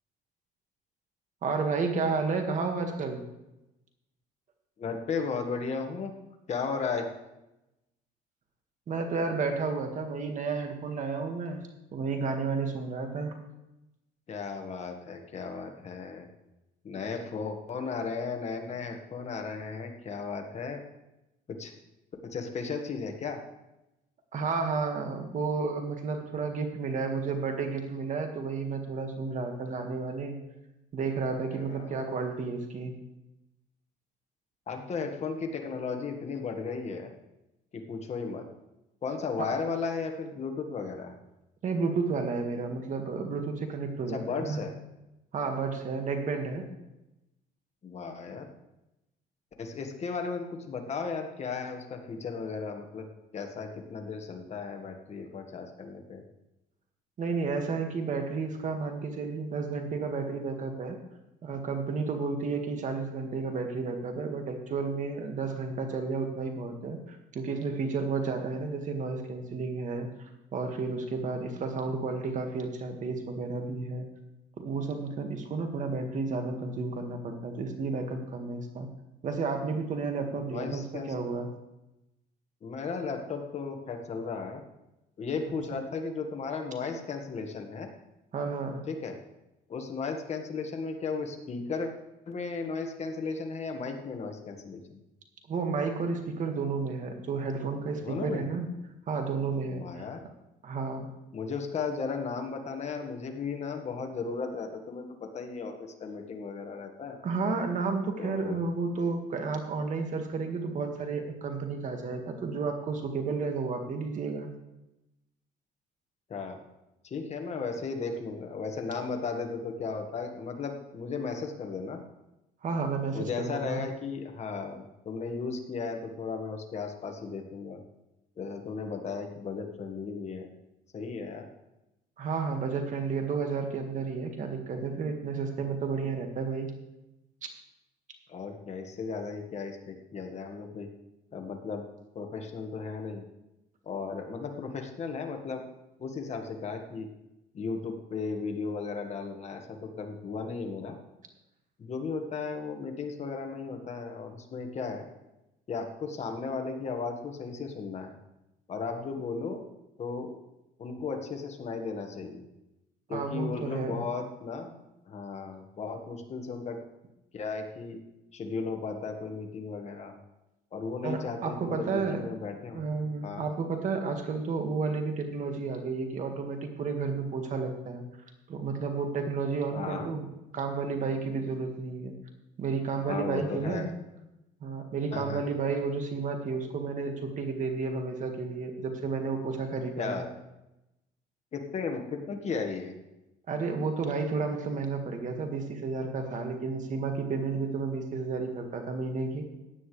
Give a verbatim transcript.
और भाई क्या हाल है? कहाँ हो आजकल? घर पे बहुत बढ़िया हूँ। क्या हो रहा है? मैं तो यार बैठा हुआ था, वही नया हेडफोन लाया हूँ मैं, तो वही गाने वाने सुन रहा था। क्या बात है, क्या बात है। नए फोन आ रहे हैं, नए नए हेडफोन आ रहे हैं, क्या बात है। कुछ कुछ स्पेशल चीज है क्या? हाँ हाँ, वो मतलब थोड़ा गिफ्ट मिला है मुझे, बर्थडे गिफ्ट मिला है, तो वही मैं थोड़ा सुन रहा था गाने वाने, देख रहा था कि अरे मतलब वाह। क्या क्वालिटी है इसकी। अब तो हेडफोन की टेक्नोलॉजी इतनी बढ़ गई है कि पूछो ही मत। कौन सा, वायर हाँ, वाला है या फिर ब्लूटूथ वगैरह है? नहीं ब्लूटूथ वाला है मेरा, मतलब ब्लूटूथ से कनेक्ट हो अच्छा, जाता है ना। बड्स है। हाँ बड्स है, नेक बैंड है। वाह यार। इस, इसके बारे में कुछ बताओ यार, क्या है उसका फीचर वगैरह, मतलब कैसा, कितना देर चलता है बैटरी एक बार चार्ज करने पे? नहीं नहीं, ऐसा है कि बैटरी इसका मान के चलिए दस घंटे का बैटरी बैकअप है। कंपनी तो बोलती है कि चालीस घंटे का बैटरी बैकअप है, बट एक्चुअल में दस घंटा चल जाए उतना ही बहुत है, क्योंकि इसमें फीचर बहुत ज़्यादा है ना, जैसे नॉइस कैंसिलिंग है, और फिर उसके बाद इसका साउंड क्वालिटी काफ़ी अच्छा है, बेस वगैरह भी है। तो वो सब मतलब इसको ना थोड़ा बैटरी ज़्यादा कंज्यूम करना पड़ता है, तो इसलिए बैकअप कम है इसका। वैसे आपने भी तो नया लैपटॉप लिया था, नॉइस उसका क्या कैंसिल। हुआ? मेरा लैपटॉप तो खैर चल रहा है। यही पूछ रहा अच्छा। था कि जो तुम्हारा नॉइज कैंसलेशन है, हाँ हाँ। ठीक है, उस नॉइज कैंसलेशन में क्या वो स्पीकर में नॉइज कैंसलेशन है या माइक में नॉइज कैंसलेशन? वो माइक और स्पीकर दोनों में है, जो हेडफोन का दोनों स्पीकर है में? ना। हाँ दोनों में है। वाह यार। हाँ। मुझे उसका जरा नाम बताना यार, मुझे भी ना बहुत जरूरत रहता है, तुम्हें तो पता ही है ऑफिस का मीटिंग वगैरह रहता है। हाँ नाम तो खैर अ, तो वो तो क- आप ऑनलाइन सर्च करेंगे तो बहुत सारे कंपनी का आ जाएगा, तो जो आपको सुटेबल रहेगा वो आप ले लीजिएगा। क्या, ठीक है, मैं वैसे ही देख लूंगा। वैसे नाम बता देते तो क्या होता है, मतलब मुझे मैसेज कर देना। हाँ हाँ, मैं मैसेज मुझे कर ऐसा दूंगा। रहेगा कि हाँ, तुमने यूज किया है तो थोड़ा मैं उसके आसपास ही देखूंगा। जैसे तुमने बताया कि बजट फ्रेंडली भी है। सही है यार। हाँ हाँ, बजट फ्रेंडली है, दो हजार के अंदर ही है, क्या दिक्कत है फिर, इतने सस्ते में तो बढ़िया रहता है भाई। और क्या, इससे ज्यादा ही क्या एक्सपेक्ट किया जाए, हम लोग कोई अ, मतलब प्रोफेशनल तो है नहीं। और मतलब प्रोफेशनल है, मतलब उस हिसाब से कहा कि यूट्यूब पे वीडियो वगैरह डालना ऐसा तो कभी हुआ नहीं है मेरा। जो भी होता है वो मीटिंग्स वगैरह में ही होता है, और उसमें क्या है कि आपको सामने वाले की आवाज़ को सही से सुनना है। और आप जो बोलो तो उनको अच्छे से सुनाई देना चाहिए, हाँ क्योंकि वो वो तो है। लोग बहुत ना, हाँ, बहुत मुश्किल से उनका क्या है कि शेड्यूल हो पाता है कोई मीटिंग वगैरह, और वो और नहीं चाहते आपको कि जब पता है, मीटिंग में बैठे हो। अ, हाँ। आपको पता है आजकल तो वो वाली भी टेक्नोलॉजी आ गई है कि ऑटोमेटिक पूरे घर में पोछा लगता है। तो मतलब वो टेक्नोलॉजी ऑन कर हाँ दो, काम वाली बाई की भी जरूरत नहीं है। मेरी काम वाली हाँ, वो बाई तो थी ना। है। हाँ मेरी हाँ काम हाँ। वाली बाई, वो जो सीमा थी, उसको मैंने छुट्टी दे दी अब हमेशा के लिए, जब से मैंने वो पोछा खरीदा है। क्या, कितने कितना किया ये? अरे वो तो भाई थोड़ा मतलब महंगा पड़ गया था, बीस तीस हजार का था, लेकिन सीमा की पेमेंट भी तो मैं बीस तीस हजार ही करता था महीने की।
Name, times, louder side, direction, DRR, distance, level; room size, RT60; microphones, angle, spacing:
voice 1, 1.4-3.2 8.9-11.6 11.9-13.4 24.3-30.4 30.9-32.9 39.4-39.5 41.6-44.6 45.3-46.7 57.2-61.0 61.4-70.1 70.5-74.1 74.6-78.9 79.2-81.5 88.3-88.8 95.5-98.7 99.1-100.0 100.6-101.1 107.2-114.5 122.6-123.8 132.2-136.7 163.1-164.0 171.0-172.3 172.7-178.0 178.5-180.3 180.5-182.1 182.6-183.9 184.6-190.2 193.5-199.4, right 4 dB, 50° right, 4 dB, 1.9 m, -32 dB
voice 2, 4.8-6.1 6.5-7.1 14.3-16.3 16.8-20.8 21.5-21.7 22.2-23.4 31.5-32.0 34.7-37.1 37.7-38.5 39.0-41.1 44.1-44.8 47.8-48.5 49.6-53.1 53.3-56.2 80.5-81.1 82.6-84.6 85.2-87.9 88.9-89.2 89.7-91.9 92.3-95.0 98.0-98.5 99.7-100.2 101.3-107.2 108.2-108.6 116.3-116.6 117.0-122.0 123.1-127.8 128.4-130.5 130.9-131.5 138.3-140.9 141.3-141.8 142.1-143.2 143.8-145.6 146.0-147.1 147.5-150.9 151.8-155.1 155.7-158.2 158.7-159.7 160.0-160.4 160.8-162.4 163.1-164.7 165.1-166.8 167.3-168.0 168.3-170.1 170.7-172.8 173.2-173.5 179.7-180.1 183.1-183.8 185.1-185.4 190.0-190.2 191.5-192.9, left 5 dB, 40° left, 4 dB, 1.6 m, -35 dB
15.5 x 9.6 x 3.3 m, 0.92 s
cardioid pair, 110°, 17 cm